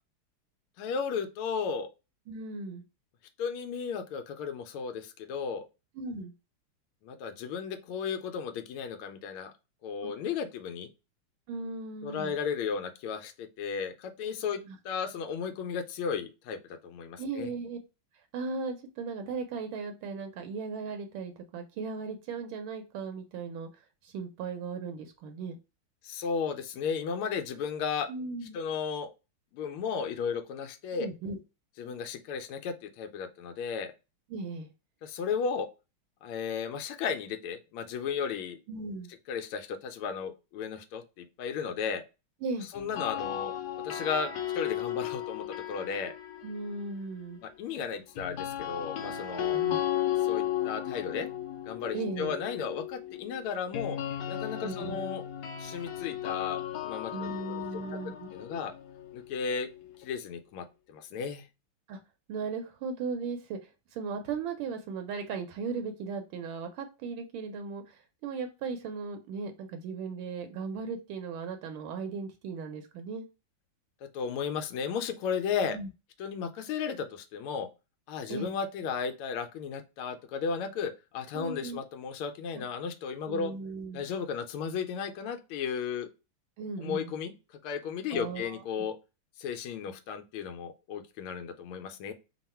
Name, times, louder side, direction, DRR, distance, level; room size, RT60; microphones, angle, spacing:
voice 1, 0.8-1.9 3.4-5.6 7.0-9.5 9.8-10.9 12.0-17.5 26.0-28.1 28.5-29.1 29.5-31.1 31.8-33.9 35.0-35.7 36.2-38.6 39.3-42.0 42.7-43.5 43.8-46.1 47.4-49.6 50.2-51.3 51.7-54.0 54.3-55.2 55.6-57.6 57.9-58.0 58.3-58.7 59.1-59.7 60.0-61.5 74.0-75.8 76.2-77.7 78.1-83.5 83.9-86.1 86.8-87.3 87.6-89.0 89.4-92.1, left 6 dB, 80° left, 8 dB, 1.5 m, -34 dB
voice 2, 2.3-2.8 6.0-6.3 10.0-10.1 11.5-12.4 14.6-14.8 17.2-17.8 18.3-25.6 28.1-28.6 30.9-31.4 34.3-34.7 38.7-39.1 42.4-42.7 46.4-47.4 49.5-49.8 51.9-52.3 54.6-54.9 57.1-58.3 61.9-62.0 62.3-73.2 75.7-75.9 78.3-78.5 81.3-81.8 82.5-82.6 83.3-84.0 86.6-87.1 88.1-88.9, right 4 dB, 75° right, 6 dB, 1.4 m, -37 dB
sound 1, 42.7-46.9 48.1-60.0, left 11 dB, 65° left, 1.1 m, -35 dB
3.7 x 2.3 x 4.2 m, 0.29 s
omnidirectional pair, 2.3 m